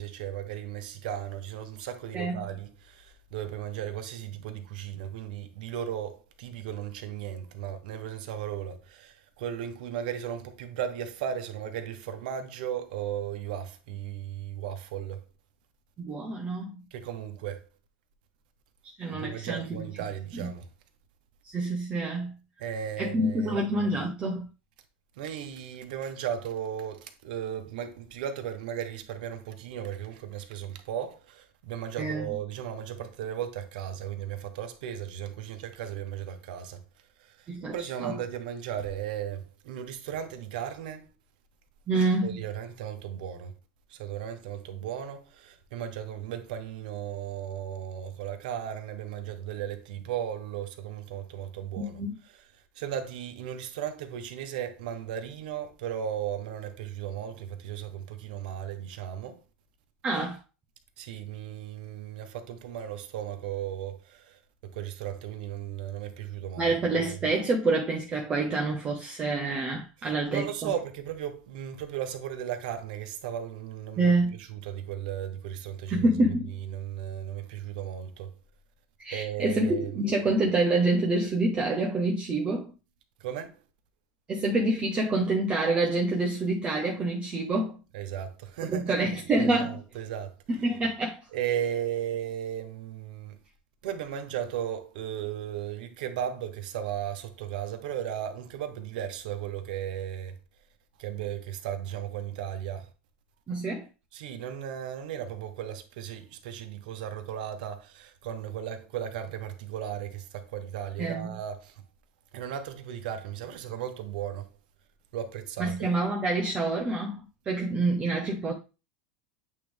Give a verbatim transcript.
se c'è magari il messicano, ci sono un sacco di Sì. locali dove puoi mangiare qualsiasi tipo di cucina, quindi di loro tipico non c'è niente, ma ne proprio senza parola. Quello in cui magari sono un po' più bravi a fare sono magari il formaggio o i, waf- i waffle, Buono. che comunque Cioè, non li è che c'è mangiamo anche tipo in Italia, diciamo. Sì, sì, sì. E quindi cosa avete E mangiato? noi abbiamo mangiato, eh, ma- più che altro per magari risparmiare un pochino, perché comunque abbiamo speso un po'. Abbiamo Eh, mangiato, diciamo, la maggior parte delle volte a casa, quindi abbiamo fatto la spesa, ci siamo cucinati a casa e abbiamo mangiato a casa. ci sta, Poi ci siamo sta. andati a mangiare eh, in un ristorante di carne, devo Mm. dire, veramente molto buono. È stato veramente molto buono. Abbiamo mangiato un bel panino con la carne, abbiamo mangiato delle alette di pollo, è stato molto molto molto buono. Mm. Siamo andati in un ristorante poi cinese mandarino, però a me non è piaciuto molto, infatti sono stato un pochino male, diciamo. Ah, Sì, mi, mi ha fatto un po' male lo stomaco quel ristorante, quindi non, non mi è piaciuto ma è molto. per le spezie oppure pensi che la qualità non fosse Non lo all'altezza? so, perché proprio, mh, proprio la sapore della carne che stava, non, non mi è Eh. piaciuta di quel, di quel ristorante cinese, quindi non, non mi è piaciuto molto. È sempre E... difficile accontentare la gente del sud Italia con il cibo. Come? È sempre difficile accontentare la gente del sud Italia con il cibo. Esatto, Soprattutto all'estero. esatto, esatto. E... Poi abbiamo mangiato eh, il kebab che stava sotto casa, però era un kebab diverso da quello che, che, abbi- che sta, diciamo, qua in Italia. Ah, sì? Sì, non, non era proprio quella specie, specie di cosa arrotolata con quella, quella carne particolare che sta qua in Italia, Eh. era, era un altro tipo di carne, mi sembra sia stato molto buono, l'ho Ma si apprezzato. chiamava magari shawarma? Perché mm, in altri posti.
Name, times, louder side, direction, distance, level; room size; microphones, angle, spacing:
voice 1, 0.0-15.2 16.9-17.6 19.1-20.7 22.6-23.6 25.2-36.8 37.2-41.0 42.2-43.5 43.9-52.0 52.8-59.4 61.0-66.7 70.3-74.1 74.5-76.0 76.6-78.3 79.1-79.9 83.2-83.6 87.9-89.0 89.4-90.4 91.3-93.4 93.8-100.3 101.0-102.9 104.1-111.8 112.3-114.5 115.1-115.9, right 10 dB, 70° right, 1.1 m, -36 dB
voice 2, 16.0-16.8 19.0-19.9 20.3-20.5 21.4-22.3 23.0-24.5 32.0-32.3 37.5-38.1 41.9-42.4 51.8-52.2 60.0-60.4 66.6-70.7 74.0-74.4 75.9-76.5 79.0-82.7 84.3-87.8 88.7-89.8 90.5-91.2 103.5-103.9 111.0-111.3 115.6-117.2 117.5-118.5, right 2 dB, 20° right, 0.9 m, -27 dB
8.4 x 3.3 x 3.5 m
supercardioid pair, 150°, 5 cm